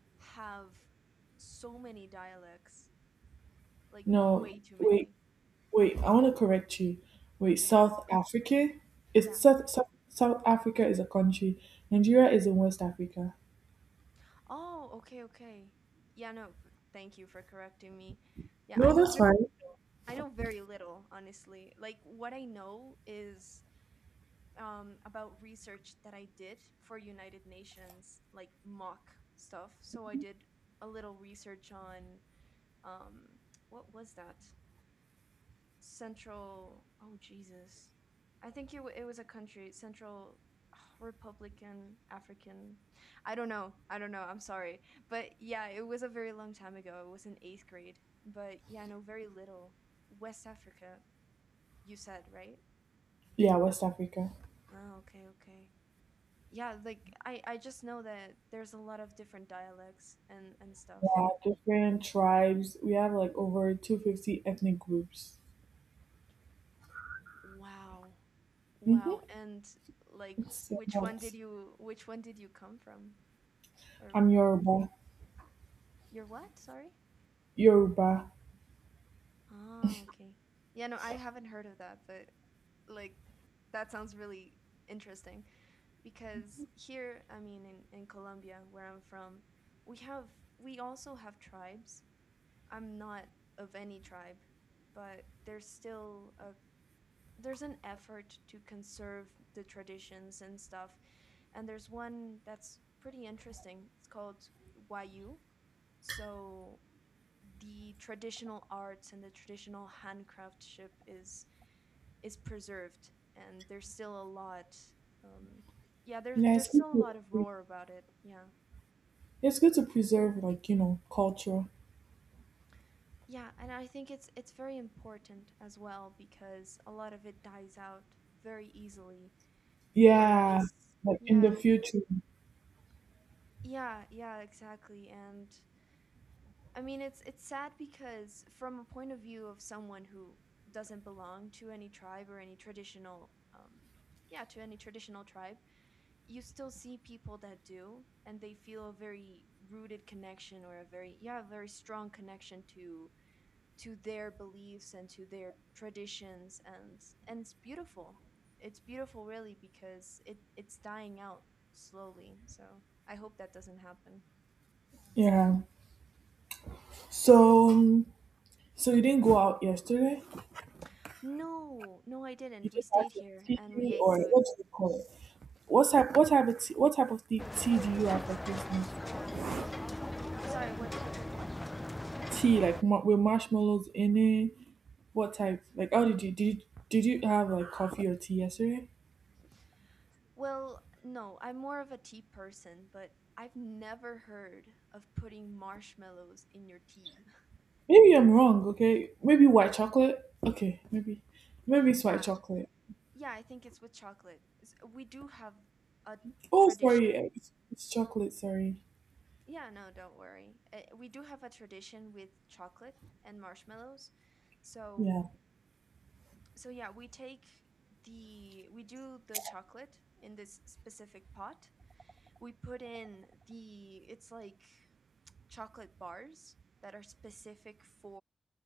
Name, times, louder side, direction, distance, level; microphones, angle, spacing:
voice 1, 0.2-0.9 1.4-2.9 3.9-5.1 7.5-7.8 9.2-9.4 14.2-15.7 16.2-16.6 16.9-19.2 19.6-19.8 20.1-23.6 24.5-28.0 28.3-30.4 30.8-32.2 32.8-33.4 33.7-34.5 35.8-37.9 38.4-40.4 40.7-47.9 48.2-49.7 50.1-51.0 51.8-52.6 54.7-55.7 56.5-61.1 67.4-68.2 68.8-69.8 70.1-70.4 70.7-73.2 74.0-74.3 76.1-76.9 79.5-80.3 80.7-82.3 82.9-83.2 83.7-84.5 84.9-89.4 89.9-92.0 92.7-93.3 93.6-94.4 94.9-96.6 97.4-104.5 104.7-105.4 106.0-106.8 107.4-111.8 112.2-114.9 115.2-115.7 116.1-118.5 122.7-122.8 123.3-128.1 128.4-129.3 130.0-130.7 131.2-131.6 133.6-136.0 136.7-140.4 140.7-143.8 144.3-153.4 153.8-158.2 158.6-161.4 161.7-164.2 170.8-174.3 180.5-181.6 189.5-190.0 190.4-197.5 201.8-202.3 203.1-205.7 206.0-206.3 206.7-207.3 209.5-215.2 216.6-217.6 218.0-224.9 225.5-226.5 226.8-228.2, right 4 dB, 35° right, 5.9 m, -49 dB
voice 2, 4.1-4.5 4.8-5.1 5.7-7.0 7.4-8.8 9.1-9.9 10.2-11.6 11.9-13.3 18.8-19.5 30.1-30.2 53.4-54.3 61.0-65.3 66.9-67.2 68.9-69.2 70.7-71.1 74.1-74.9 77.6-78.3 79.8-80.0 106.1-106.2 116.4-117.0 117.3-117.4 119.4-121.7 130.0-130.7 131.0-132.2 165.2-165.6 166.7-168.0 168.8-170.6 172.9-173.1 173.5-175.1 175.7-178.9 179.3-179.7 182.3-184.5 185.1-186.6 186.9-188.9 197.9-201.2 201.7-202.6 206.5-207.3 207.8-208.8 215.0-215.2, right 6 dB, 60° right, 0.5 m, -27 dB
sound 1, 177.4-182.8, left 1 dB, 10° left, 5.0 m, -39 dB
wide cardioid pair, 150°, 0 cm